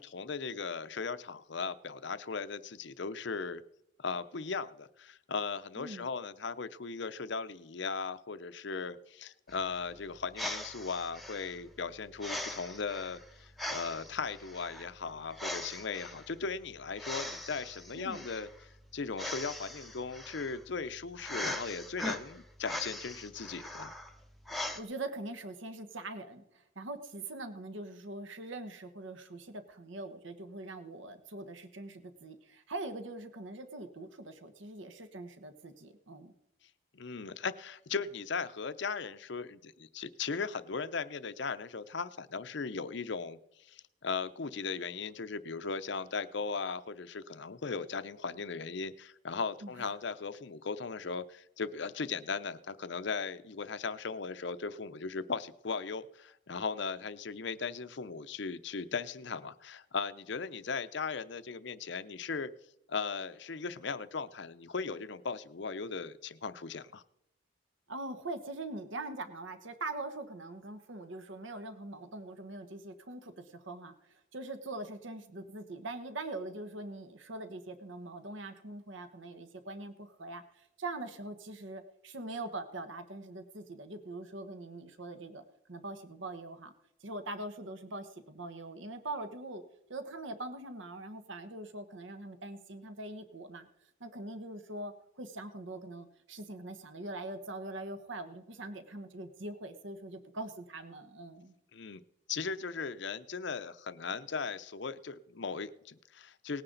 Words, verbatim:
同的这个社交场合啊，表达出来的自己都是呃不一样的。呃，很多时嗯候呢，他会出于一个社交礼仪啊，或者是呃这个环境因素啊，会表现出不同的呃态度啊也好啊，或者行为也好。就对于你来说，你在什么样嗯。的这种社交环境中是最舒适，然后也最能展现真实自己的呢？我觉得肯定首先是家人，然后其次呢，可能就是说是认识或者熟悉的朋友，我觉得就会让我做的是真实的自己。还有一个就是可能是自己独处的时候，其实也是真实的自己。嗯嗯，哎，就是你在和家人说，其其实很多人在面对家人的时候，他反倒是有一种呃顾忌的原因，就是比如说像代沟啊，或者是可能会有家庭环境的原因。然后通嗯常在和父母沟通的时候，就比较最简单的，他可能在异国他乡生活的时候，对父母就是报喜不报忧。然后呢，他就因为担心父母去去担心他嘛。啊、你觉得你在家人的这个面前，你是呃是一个什么样的状态呢？你会有这种报喜不报忧的情况出现吗？哦，会。其实你这样讲的话，其实大多数可能跟父母就是说没有任何矛盾或者没有这些冲突的时候哈，就是做的是真实的自己。但一旦有了就是说你说的这些可能矛盾呀、冲突呀，可能有一些观念不合呀，这样的时候其实是没有表表达真实的自己的。就比如说跟你你说的这个可能报喜不报忧哈，其实我大多数都是报喜不报忧，因为报了之后觉得他们也帮不上忙，然后反而就是说可能让他们担心，他们在异国嘛，那肯定就是说会想很多，可能事情可能想的越来越糟，越来越坏，我就不想给他们这个机会，所以说就不告诉他们。嗯嗯，其实就是人真的很难在所谓就某一就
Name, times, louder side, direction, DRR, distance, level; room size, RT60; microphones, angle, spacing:
voice 1, 0.0-3.6 4.0-23.9 36.9-62.5 62.9-67.0 101.7-102.0 102.3-106.6, left 5 dB, 60° left, 13 dB, 0.6 m, -38 dB
sound 1, 9.5-24.8, left 1 dB, ahead, 0.7 m, -41 dB
voice 2, 17.9-18.3 24.7-36.3 49.6-49.9 67.9-86.7 87.0-89.6 89.9-93.7 94.0-101.5, right 2 dB, 70° right, 10 dB, 1.2 m, -43 dB
19.0 x 9.9 x 3.9 m, 0.85 s
head